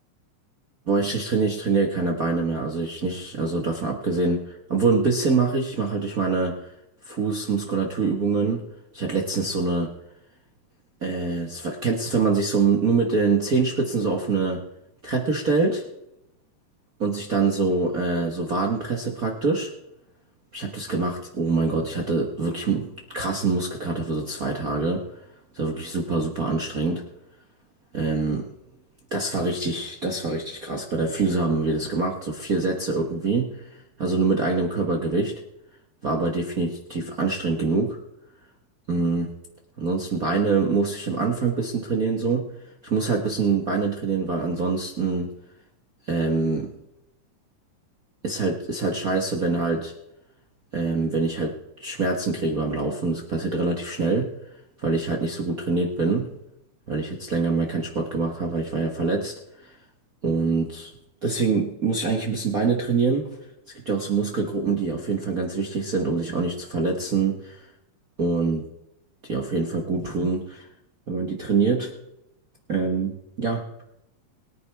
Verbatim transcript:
Wo ich nicht trainiere, ich trainiere keine Beine mehr. Also ich nicht, also davon abgesehen. Obwohl ein bisschen mache ich. Ich mache durch meine Fußmuskulaturübungen. Ich hatte letztens so eine, äh, das war- kennst du, wenn man sich so nur mit den Zehenspitzen so auf eine Treppe stellt und sich dann so, äh, so Wadenpresse praktisch. Ich habe das gemacht. Oh mein Gott, ich hatte wirklich einen krassen Muskelkater für so zwei Tage. Das war wirklich super, super anstrengend. Ähm, Das war richtig, das war richtig krass. Bei der Füße haben wir das gemacht, so vier Sätze irgendwie. Also nur mit eigenem Körpergewicht. War aber definitiv anstrengend genug. Mm, Ansonsten Beine musste ich am Anfang ein bisschen trainieren so. Ich muss halt ein bisschen Beine trainieren, weil ansonsten ähm, ist halt, ist halt scheiße, wenn halt, ähm, wenn ich halt Schmerzen kriege beim Laufen. Das passiert relativ schnell, weil ich halt nicht so gut trainiert bin. Weil ich jetzt länger mehr keinen Sport gemacht habe, weil ich war ja verletzt. Und deswegen muss ich eigentlich ein bisschen Beine trainieren. Es gibt ja auch so Muskelgruppen, die auf jeden Fall ganz wichtig sind, um sich auch nicht zu verletzen und die auf jeden Fall gut tun, wenn man die trainiert. Ähm, ja,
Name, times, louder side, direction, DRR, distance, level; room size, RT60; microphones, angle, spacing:
voice 1, 0.9-6.7 7.0-8.6 8.9-9.9 11.0-14.6 15.0-15.8 17.0-19.7 20.5-25.2 25.5-27.0 27.9-28.5 29.1-35.4 36.0-38.0 38.9-39.3 39.8-42.5 42.8-45.3 46.1-46.7 48.2-49.9 50.7-54.3 54.8-56.3 56.9-59.8 60.2-60.9 61.2-63.4 63.8-67.7 68.2-68.7 69.3-70.7 71.1-72.0 72.7-73.6, right 4 dB, 50° right, 0 dB, 1.0 m, -25 dB
22.5 x 9.8 x 3.4 m, 0.84 s
omnidirectional pair, 3.6 m